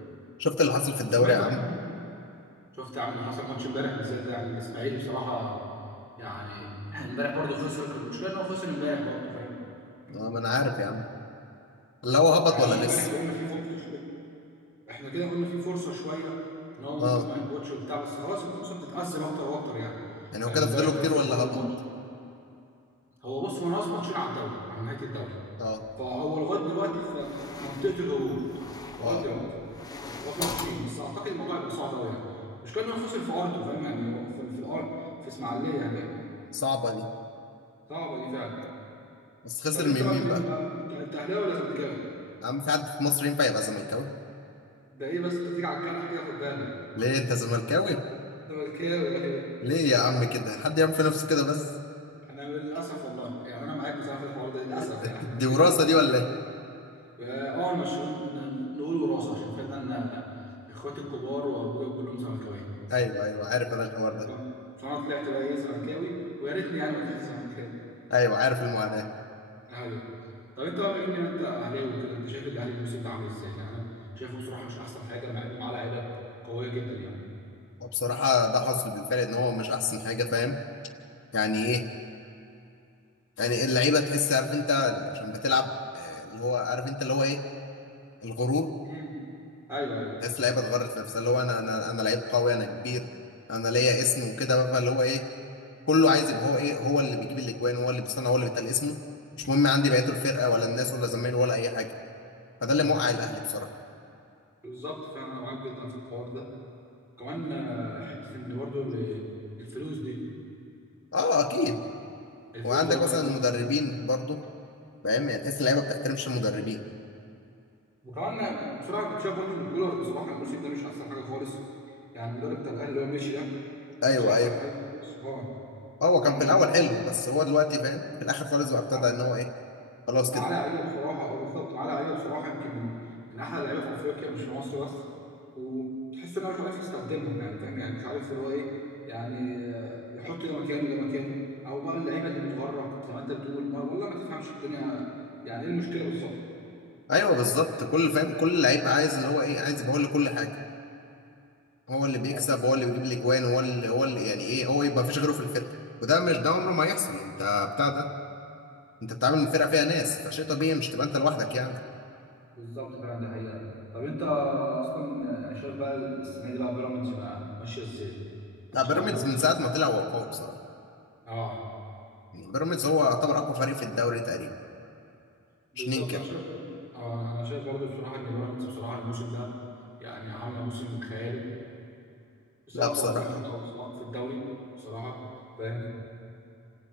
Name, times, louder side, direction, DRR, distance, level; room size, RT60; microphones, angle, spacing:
voice 1, 0.4-1.6 10.1-11.0 12.0-12.9 17.0-17.3 20.3-21.5 25.6-25.8 29.0-29.2 36.5-37.1 39.4-40.4 42.4-44.1 47.0-48.0 49.6-51.6 55.0-56.3 62.9-64.3 68.1-69.0 77.8-80.6 81.3-81.8 83.4-87.4 88.2-88.7 90.2-93.1 93.5-95.3 95.9-99.0 99.5-101.9 102.6-103.7 111.1-111.8 112.6-114.4 115.0-116.8 124.0-124.5 126.0-129.5 130.1-130.4 147.1-150.5 151.9-155.7 156.0-158.1 159.0-161.8 168.7-170.5 172.3-174.5 175.9-176.2 182.7-183.4, left 3 dB, 60° left, 1 dB, 1.2 m, -25 dB
voice 2, 1.2-1.8 2.7-5.6 6.2-9.5 10.1-10.2 12.5-14.0 14.9-16.3 16.8-20.0 20.4-21.6 23.2-25.3 26.0-27.3 27.6-28.4 28.9-29.4 30.2-32.2 32.6-36.1 37.9-38.5 39.7-42.0 44.9-46.7 48.5-49.5 52.3-55.6 55.8-55.9 57.2-60.2 60.7-62.7 64.1-64.4 64.8-67.7 69.7-70.0 70.6-73.8 74.2-76.1 76.4-77.1 88.8-89.1 89.7-90.2 102.8-102.9 104.6-106.5 107.2-109.2 109.6-110.2 111.6-111.7 112.5-113.5 118.0-121.6 122.1-123.5 124.0-125.5 126.2-126.9 128.9-129.0 130.3-132.9 133.3-134.9 135.5-138.7 139.1-141.4 141.6-145.0 145.4-146.3 152.3-152.5 162.5-163.6 163.9-168.2 168.7-169.4 171.2-171.6 173.2-173.3 175.7-176.6 176.9-179.5 180.0-181.5 182.7-184.4 184.8-185.2 185.6-185.9, equal, 10° right, -3 dB, 5.0 m, -33 dB
sound 1, 25.7-26.3 26.9-30.9, left 4 dB, 15° left, 0.6 m, -40 dB
27.0 x 15.0 x 9.1 m, 2.6 s
head